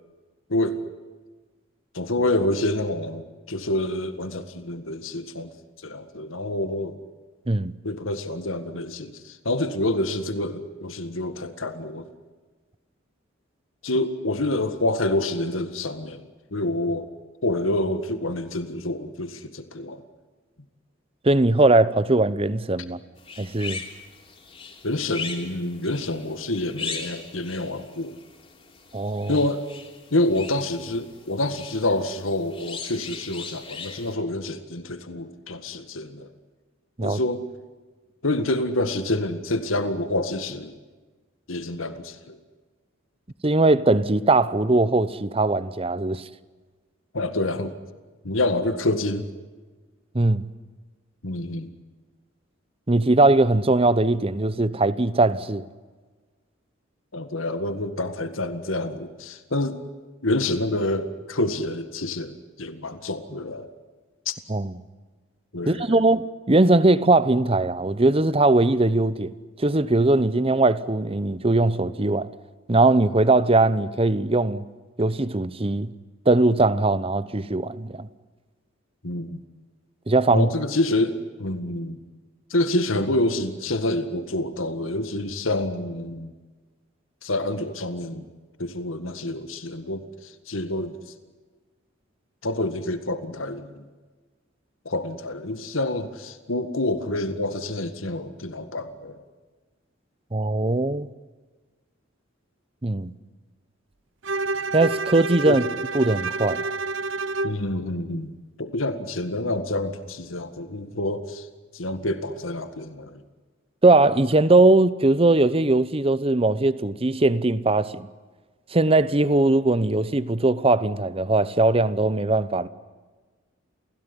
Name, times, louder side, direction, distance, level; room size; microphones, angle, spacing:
voice 1, 1.9-5.5 5.8-7.0 7.8-12.1 13.8-17.1 17.4-20.0 22.8-22.9 24.8-28.2 29.3-29.6 30.1-36.3 37.0-37.4 38.2-40.8 41.5-42.4 47.1-47.7 48.2-49.3 51.2-51.7 57.1-59.8 60.2-63.7 64.3-64.4 65.5-66.0 79.0-79.4 80.3-82.0 82.5-86.3 87.2-88.3 88.6-91.1 92.4-93.8 94.9-99.2 105.5-105.6 107.4-111.5 111.7-113.2, left 1 dB, 90° left, 1.9 m, -27 dB
voice 2, 21.2-23.0 23.4-23.8 28.9-29.4 37.0-37.2 43.4-46.2 50.1-50.4 52.9-55.7 64.5-64.8 65.7-69.3 69.6-72.3 72.7-74.6 75.0-75.9 76.3-78.1 80.1-80.5 100.3-101.1 102.8-103.1 104.7-105.6 105.9-106.6 113.8-118.1 118.7-122.7, right 2 dB, 30° right, 0.9 m, -20 dB
sound 1, 23.2-34.1, left 5 dB, 30° left, 3.6 m, -39 dB
Bowed string instrument, 104.2-107.6, right 3 dB, 70° right, 0.9 m, -28 dB
28.0 x 17.0 x 10.0 m
head